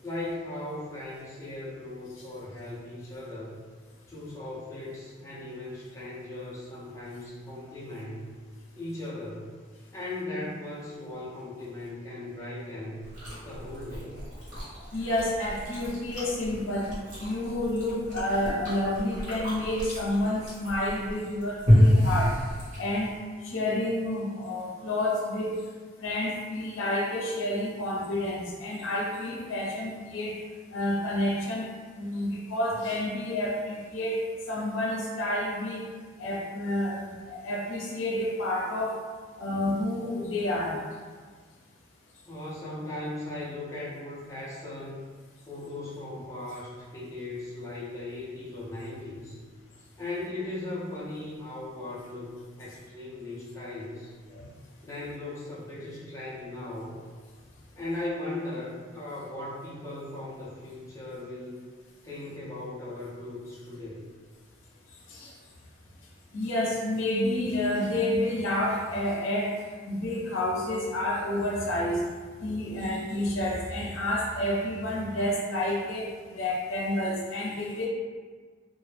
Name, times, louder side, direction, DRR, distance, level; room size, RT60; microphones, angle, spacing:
voice 1, 0.0-3.6 4.1-8.3 8.8-9.5 9.9-13.1 13.4-14.5 42.2-45.0 45.4-49.4 50.0-54.1 54.8-57.0 57.7-61.6 62.0-64.0, left 2 dB, 15° left, -8 dB, 0.5 m, -38 dB
Chewing mastication, 13.0-23.2, equal, 40° right, 0.9 m, -28 dB
voice 2, 14.9-16.9 17.2-22.3 22.8-23.1 23.4-25.6 26.0-30.4 30.7-35.8 36.2-39.0 39.4-40.8 54.3-54.5 65.1-65.3 66.3-69.5 69.9-72.0 72.4-77.9, left 1 dB, 85° left, -4 dB, 0.6 m, -29 dB
2.1 x 2.0 x 3.1 m, 1.5 s
head